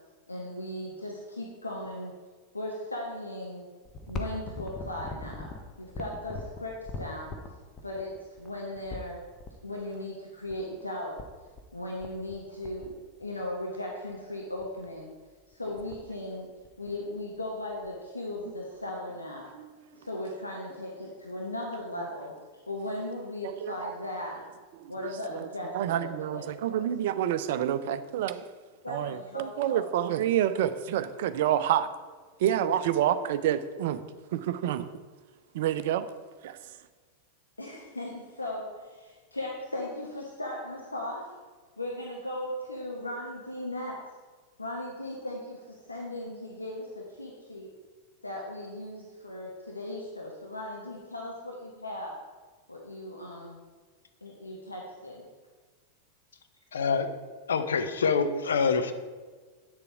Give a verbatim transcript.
and we just keep going. We're studying when to apply now. We've got the scripts down, but it's when they're, when you need to create doubt, when you need to, you know, rejection-free opening. So we think, we, we go by the cue of the seller now. So we're trying to take it to another level. Well, when would we apply that? What is that? Hi, honey. I was like, oh, we're maybe at one oh seven, okay. Hello. How are you? Wonderful. How are you? Good, good, good. You're all hot. Yeah, did you walk? I did. Mm. You ready to go? Yes. So, Jack, thank you for starting us off. We're going to go to Ronnie D next. Ronnie D, thank you for sending, he gave us a cheat sheet that we used for today's show. So Ronnie D, tell us what you have, what you, um, you texted. Uh, okay, so uh,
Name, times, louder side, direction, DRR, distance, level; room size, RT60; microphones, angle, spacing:
voice 1, 0.3-2.1 2.5-3.7 4.1-7.4 7.8-9.2 9.6-11.3 11.7-12.9 13.2-15.1 15.5-16.5 16.8-19.5 20.0-24.4 24.9-26.4 28.8-29.9 37.6-41.3 41.8-44.1 44.6-47.7 48.2-52.2 52.7-53.6 54.2-55.3, left 1 dB, 80° left, -1 dB, 1.1 m, -37 dB
sound 1, 3.8-9.5 10.5-10.6 10.8-10.9 11.2-11.7 12.0-12.4 12.6-13.5 14.1-14.2 14.6-14.9 15.3-15.4 15.5-16.1 16.6-17.4 17.8-17.9 18.8-18.9, left 2 dB, 25° left, 1.0 m, -41 dB
voice 2, 23.4-23.9 24.8-28.4 28.9-31.9 32.4-34.0 34.3-34.9 35.5-36.1 36.4-36.6, right 11 dB, 55° right, 12 dB, 0.5 m, -28 dB
voice 3, 56.7-57.1 57.5-58.9, left 5 dB, 65° left, 8 dB, 0.7 m, -25 dB
8.7 x 6.8 x 4.6 m, 1.4 s
figure-of-eight pair, 90°, 0 cm